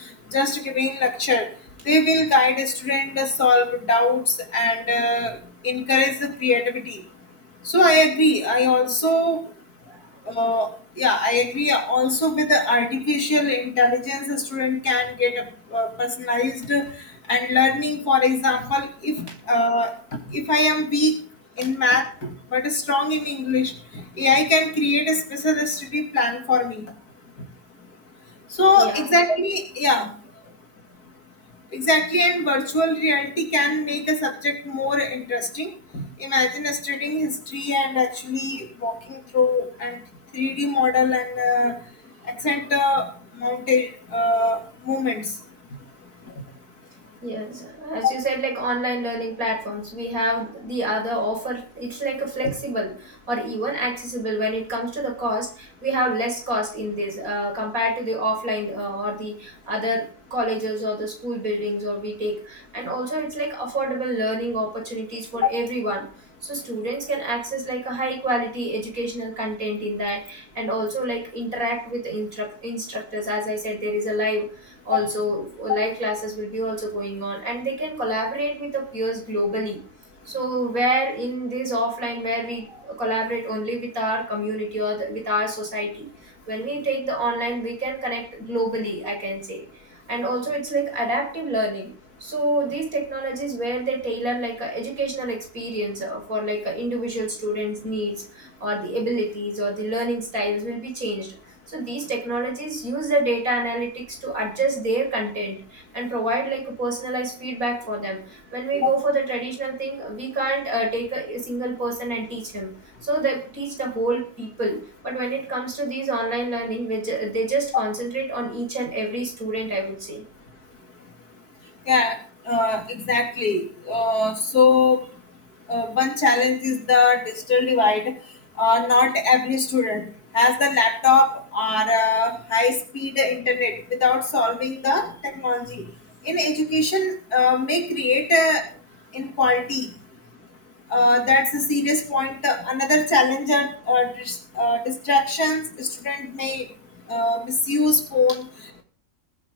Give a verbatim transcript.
just giving lecture. They will guide a student, uh, solve doubts, and uh, encourage the creativity. So I agree. I also, uh, yeah, I agree. Also, with the artificial intelligence, a student can get a uh, personalized and learning. For example, if uh, if I am weak in math but strong in English, A I can create a special study plan for me. So Yeah. exactly, yeah. Exactly, and virtual reality can make a subject more interesting. Imagine studying history and actually walking through and three D model and uh, accent uh, mounted uh, movements. Yes, as you said, like online learning platforms, we have the other offer. It's like a flexible or even accessible when it comes to the cost. We have less cost in this uh, compared to the offline uh, or the other colleges or the school buildings or we take. And also, it's like affordable learning opportunities for everyone. So students can access like a high quality educational content in that, and also like interact with the instru- instructors. As I said, there is a live also live classes will be also going on, and they can collaborate with the peers globally. So where in this offline where we collaborate only with our community or the, with our society, when we take the online we can connect globally, I can say. And also it's like adaptive learning. So these technologies where they tailor like a educational experience uh, for like a individual students needs or the abilities or the learning styles will be changed. So these technologies use the data analytics to adjust their content and provide like a personalized feedback for them. When we go for the traditional thing, we can't uh, take a, a single person and teach him. So they teach the whole people. But when it comes to these online learning, which uh, they just concentrate on each and every student, I would say. Yeah, uh, exactly. Uh, so, uh, one challenge is the digital divide. Uh, not every student has the laptop or uh, high speed internet without solving the technology. In education, uh, may create uh, inequality. Uh, that's a serious point. Uh, another challenge are uh, dis- uh, distractions. Student may uh, misuse phone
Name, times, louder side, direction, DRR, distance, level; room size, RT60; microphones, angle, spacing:
voice 1, 0.3-1.5 1.9-5.4 5.6-7.0 7.6-9.4 10.4-10.7 11.0-15.4 15.7-16.9 17.3-19.9 20.3-21.2 21.6-23.7 24.2-26.8 28.6-30.1 31.7-39.9 40.3-41.8 42.4-43.1 43.4-44.6 44.9-45.3 48.0-48.2 65.4-65.5 74.9-75.0 108.7-108.9 121.9-122.2 122.5-125.0 125.7-128.1 128.6-130.1 130.3-135.8 136.3-138.6 139.1-139.9 140.9-146.6 147.1-148.4, left 3 dB, 75° left, 4 dB, 4.0 m, -21 dB
voice 2, 28.8-29.2 42.3-42.4 47.2-66.1 66.4-79.8 80.3-89.6 90.1-91.9 92.2-101.3 101.7-112.7 113.0-120.2 148.3-148.4, right 1 dB, 60° right, 1 dB, 7.3 m, -27 dB
20.0 x 11.0 x 4.0 m, 0.40 s
omnidirectional pair, 1.6 m